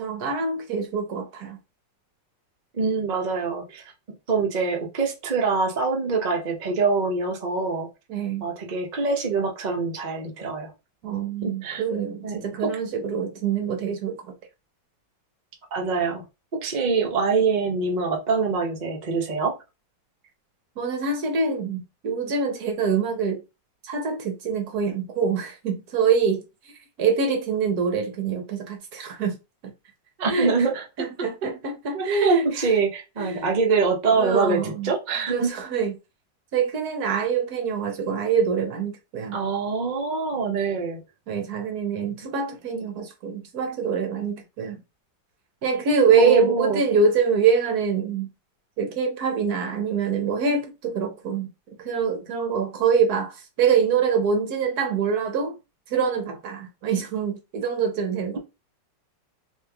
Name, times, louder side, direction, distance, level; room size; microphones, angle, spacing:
voice 1, 0.0-1.6 8.1-8.5 11.0-14.2 20.8-23.4 23.8-26.4 27.0-29.4 30.3-30.5 31.0-32.7 33.2-33.4 34.2-34.9 35.3-35.9 36.5-39.4 40.5-40.6 41.3-44.8 45.6-48.3 48.8-51.5 51.8-55.6 55.9-58.4, right 6 dB, 60° right, 1.2 m, -25 dB
voice 2, 2.7-3.8 4.3-7.9 8.4-10.7 11.4-11.8 12.2-12.7 15.7-16.2 16.6-19.6 30.2-30.8 31.9-35.5 39.3-41.0 46.1-46.8, right 4 dB, 40° right, 0.6 m, -24 dB
3.2 x 3.0 x 3.4 m
omnidirectional pair, 2.0 m